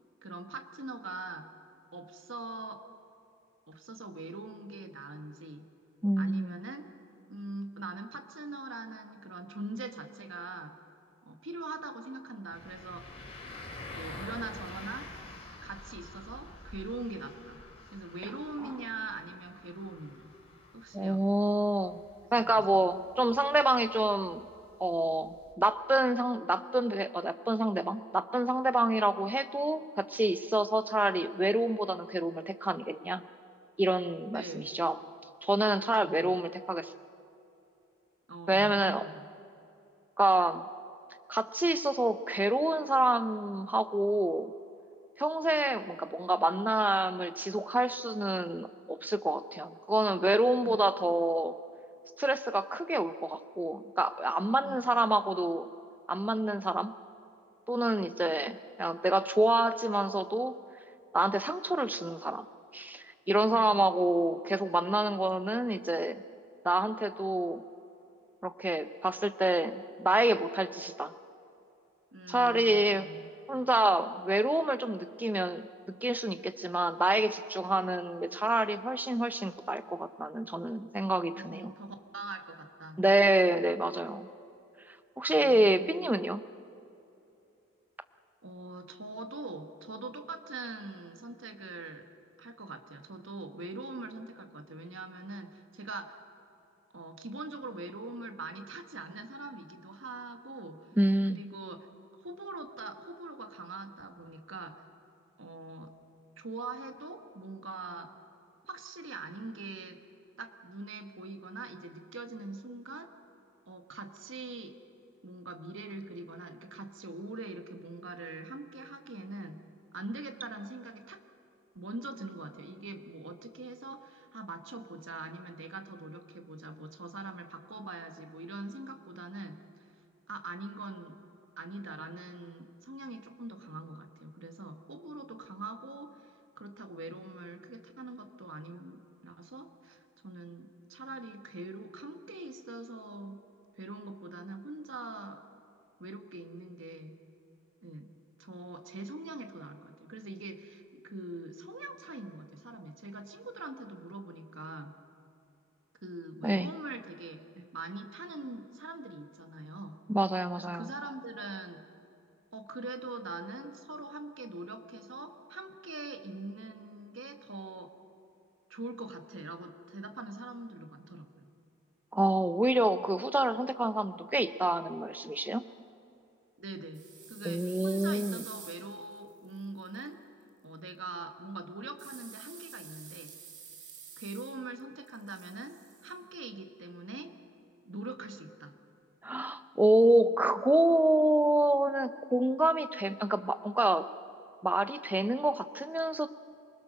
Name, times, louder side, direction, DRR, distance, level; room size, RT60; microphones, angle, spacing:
voice 1, 0.2-1.5 1.9-2.8 3.7-5.7 6.2-6.9 7.3-10.8 11.2-13.2 13.9-15.1 15.6-17.6 17.9-20.3 20.7-21.2 22.3-22.9 34.3-34.7 35.7-36.3 38.3-39.3 50.6-50.8 54.6-55.1 63.5-63.9 72.1-73.3 81.4-83.0 85.3-86.1 88.4-92.0 92.4-96.2 96.9-100.9 101.3-101.9 102.2-104.8 105.4-105.9 106.4-108.1 108.7-110.0 110.4-113.1 113.7-114.8 115.2-119.7 119.9-121.2 121.7-129.6 130.3-131.2 131.6-136.1 136.6-143.4 143.8-145.4 146.0-147.2 147.8-155.0 156.0-160.0 160.6-161.9 162.5-167.9 168.7-171.5 176.6-180.2 180.6-183.4 184.2-187.3 187.8-188.8, right 2 dB, 70° right, 7 dB, 1.6 m, -43 dB
voice 2, 6.0-6.6 20.9-22.0 22.3-24.5 24.8-33.3 33.8-35.0 35.4-36.9 38.5-39.0 40.2-40.6 41.3-44.5 45.2-51.6 52.2-55.7 56.1-56.9 57.7-60.5 61.1-62.5 62.7-66.2 66.6-67.6 68.4-71.1 72.3-73.1 73.5-81.7 83.0-84.3 84.9-86.4 101.0-101.4 156.4-156.7 160.1-160.9 172.1-175.6 177.4-178.4 189.2-194.1 194.6-196.3, right 1 dB, 10° right, 12 dB, 0.6 m, -28 dB
sound 1, 12.5-25.5, left 2 dB, 30° left, 2.9 m, -48 dB
sound 2, 176.9-180.0 182.0-184.8 185.1-186.1, right 7 dB, 40° right, 2.3 m, -49 dB
27.5 x 20.5 x 6.5 m, 2.7 s
head